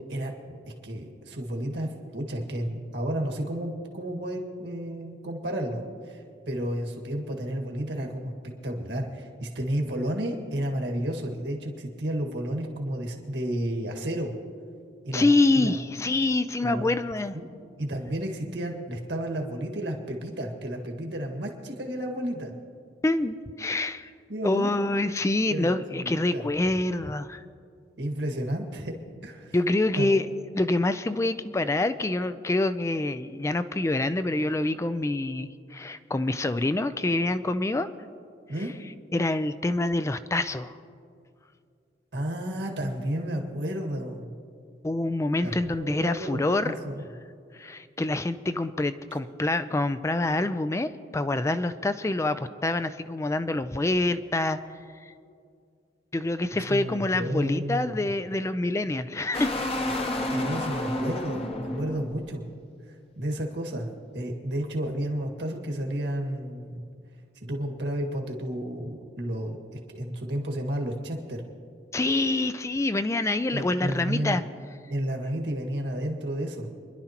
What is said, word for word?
era, es que sus bolitas, pucha, que ahora no sé cómo, cómo poder eh, compararlo, pero en su tiempo tener bolitas era como espectacular. Y si teníais bolones, era maravilloso. Y de hecho existían los bolones como de, de acero. Y, la, y, la, Sí, sí, sí me y, acuerdo. ¿sí? Y también existían, estaban las bolitas y las pepitas, que las pepitas eran más chicas que las bolitas. ¿Sí o no? Oh, sí, Era no, qué infinita. recuerdo. Impresionante. Yo creo Ah, que lo que más se puede equiparar, que yo no- creo que ya no es pillo grande, pero yo lo vi con mi, con mis sobrinos que vivían conmigo, ¿mm? era el tema de los tazos. Ah, también me acuerdo. Hubo un Me momento en donde era acuerdo de los furor tazos. que la gente compre- compla- compraba álbumes para guardar los tazos y los apostaban así como dándolos vueltas. Yo creo que ese Sí, fue me como las bolitas acuerdo. de, de los millennials. No, sí, me acuerdo. Me acuerdo mucho de esas cosas. Eh, de hecho, habían unos tazos que salían. Si tú comprabas y ponte tú. Lo, es que en su tiempo se llamaban los Chester. Sí, sí, venían ahí en la- o Y, en las y ramitas. venían en la ramita y venían adentro de eso.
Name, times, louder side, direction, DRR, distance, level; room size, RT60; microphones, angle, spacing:
voice 1, 0.1-0.6 0.8-8.3 8.6-14.3 15.0-15.2 15.6-15.7 16.6-16.9 17.3-17.5 17.8-22.5 24.3-24.7 25.5-26.4 28.0-28.9 29.2-29.6 30.0-30.1 38.5-38.7 42.1-44.3 45.4-47.0 56.7-58.1 60.3-62.4 63.2-66.9 67.4-69.6 69.9-71.4 73.5-74.4 74.9-76.7, right 1 dB, 80° right, 2 dB, 1.8 m, -32 dB
voice 2, 15.1-17.3 23.0-24.1 24.4-27.4 29.5-30.3 30.5-37.9 39.1-40.8 44.8-46.8 47.5-54.6 55.0-55.1 56.1-59.5 71.9-74.4, left 2 dB, 15° left, 11 dB, 0.4 m, -26 dB
sound 1, 59.3-62.4, left 1 dB, 35° left, 1.0 m, -30 dB
27.5 x 11.0 x 2.9 m, 2.4 s
head